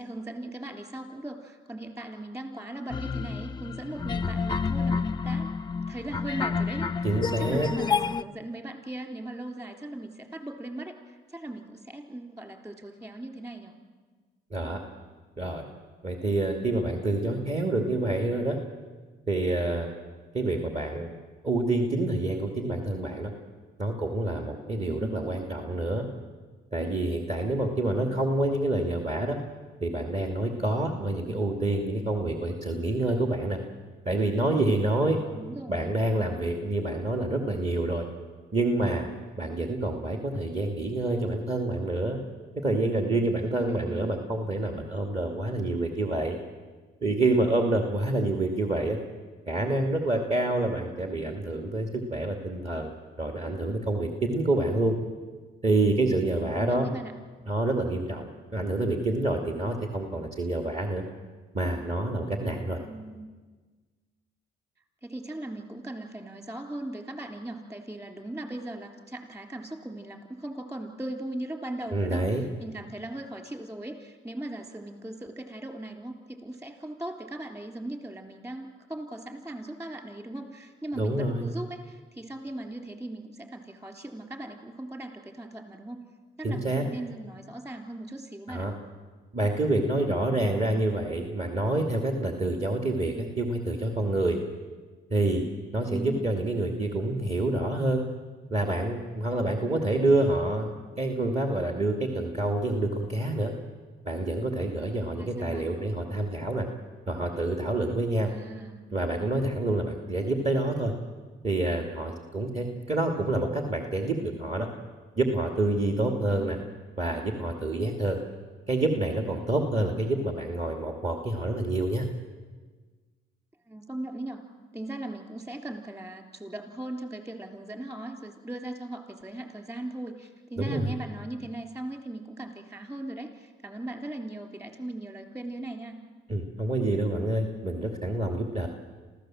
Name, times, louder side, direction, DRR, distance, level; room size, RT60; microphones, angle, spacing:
voice 1, 0.0-5.5 5.9-7.1 7.4-13.7 24.8-25.3 27.9-28.2 35.2-35.9 43.7-44.1 54.6-55.0 56.5-57.1 62.8-63.3 65.0-86.0 86.4-88.7 95.9-96.2 105.1-105.7 108.2-108.8 116.3-116.7 123.7-124.4 124.7-136.0, right 1 dB, 15° right, 4 dB, 3.6 m, -39 dB
sound 1, 2.9-8.2, left 5 dB, 20° left, 0.6 m, -29 dB
voice 2, 7.0-7.7 14.5-14.8 15.4-15.6 16.0-18.6 19.3-19.9 20.3-21.1 21.4-23.3 23.8-26.1 26.7-29.4 29.8-33.6 34.0-35.2 35.7-38.1 38.5-39.1 39.4-42.2 42.6-46.4 47.0-49.0 49.5-55.0 55.6-56.9 57.5-61.0 61.5-62.8 71.9-72.4 80.9-81.5 86.4-86.8 88.5-88.7 89.3-94.4 95.1-95.4 95.7-98.0 98.5-100.7 101.0-103.5 104.0-106.7 107.1-108.3 108.9-110.9 111.4-114.7 115.2-116.6 117.0-118.2 118.7-122.1 130.6-130.9 136.3-138.7, right 2 dB, 35° right, 3 dB, 2.5 m, -27 dB
27.0 x 15.5 x 7.7 m, 1.4 s
cardioid pair, 90°, 20 cm